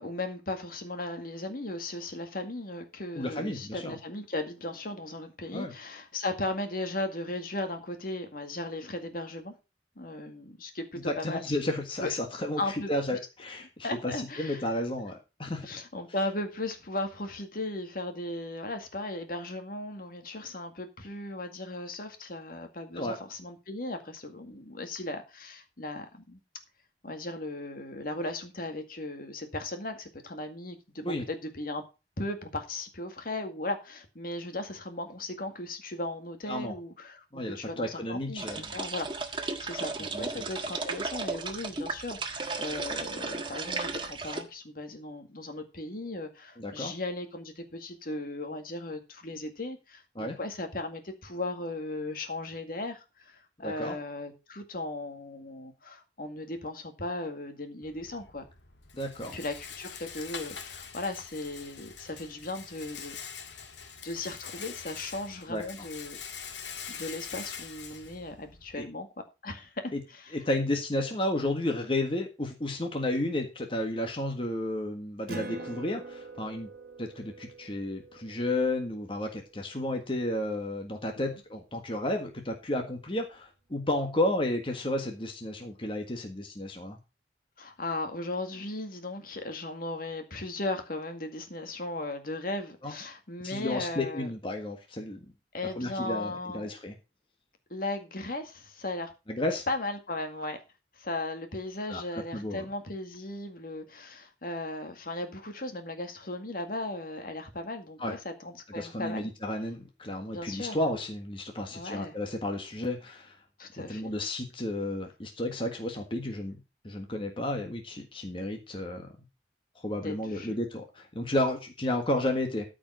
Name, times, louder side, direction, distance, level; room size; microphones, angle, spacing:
voice 1, 0.0-9.6 10.0-11.4 12.0-12.1 12.6-12.9 13.6-14.7 15.6-26.4 27.0-31.8 32.2-58.5 59.3-63.2 64.0-66.2 66.9-70.3 81.2-81.4 87.6-94.3 95.5-96.7 97.7-99.1 99.7-100.6 101.0-109.3 110.3-110.8 111.7-112.1 113.6-114.1 120.0-120.6, left 2 dB, 55° left, 2.0 m, -37 dB
voice 2, 3.1-4.0 5.5-5.7 11.0-15.7 22.9-23.2 31.0-31.2 36.5-36.7 37.3-38.7 40.1-40.4 46.6-46.9 50.2-50.4 53.6-54.0 58.9-59.4 65.5-65.9 68.8-68.9 69.9-70.0 70.3-76.7 77.0-87.0 92.8-92.9 93.4-95.2 95.8-96.9 99.3-99.6 101.9-102.6 108.0-108.2 108.7-113.4 113.8-116.6 116.8-119.1 119.7-122.6, left 1 dB, 30° left, 1.6 m, -32 dB
agua grifo, 38.4-44.4, right 3 dB, 30° right, 1.5 m, -35 dB
Rattle, 57.8-68.9, left 7 dB, 90° left, 1.9 m, -44 dB
Acoustic guitar, 75.3-80.2, right 2 dB, 55° right, 1.9 m, -45 dB
13.5 x 5.2 x 6.2 m
head